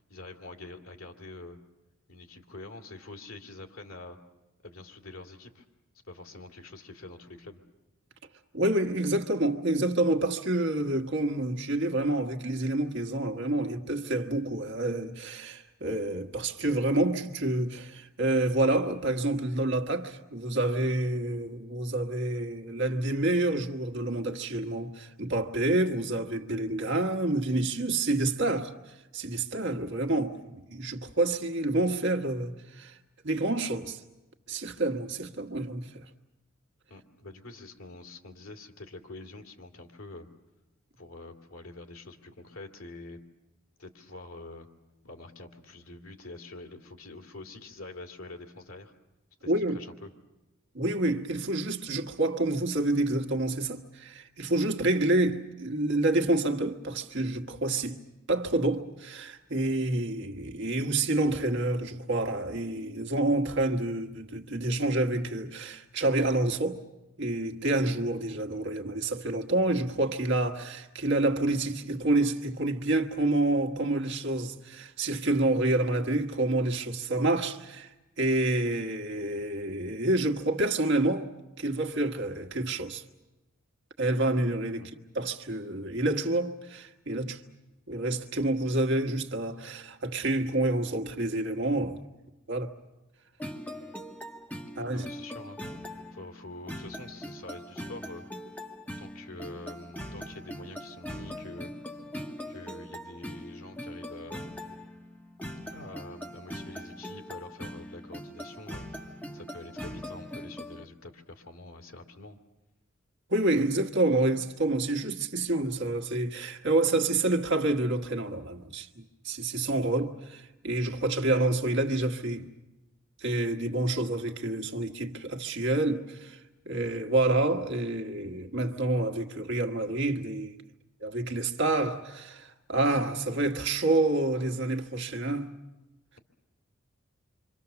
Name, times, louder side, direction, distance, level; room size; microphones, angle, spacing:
voice 1, 0.0-1.6 2.1-4.2 4.6-5.7 6.1-7.6 36.9-40.3 41.0-43.2 43.8-44.7 45.0-48.9 49.4-50.1 84.8-84.9 94.9-95.6 96.1-98.2 99.0-101.7 102.5-104.4 105.7-112.4, left 2 dB, 80° left, 2.4 m, -46 dB
voice 2, 8.5-28.7 29.1-32.9 33.2-34.0 34.5-36.0 49.5-49.8 50.7-58.0 58.3-66.8 67.2-77.9 78.2-81.3 81.6-83.0 84.0-84.9 85.1-87.4 87.9-92.0 92.5-92.7 94.8-95.1 113.3-122.5 123.2-126.4 126.6-130.5 131.0-135.5, right 2 dB, 60° right, 1.4 m, -28 dB
sound 1, 93.4-110.8, equal, 10° left, 1.5 m, -41 dB
27.0 x 25.0 x 7.0 m
head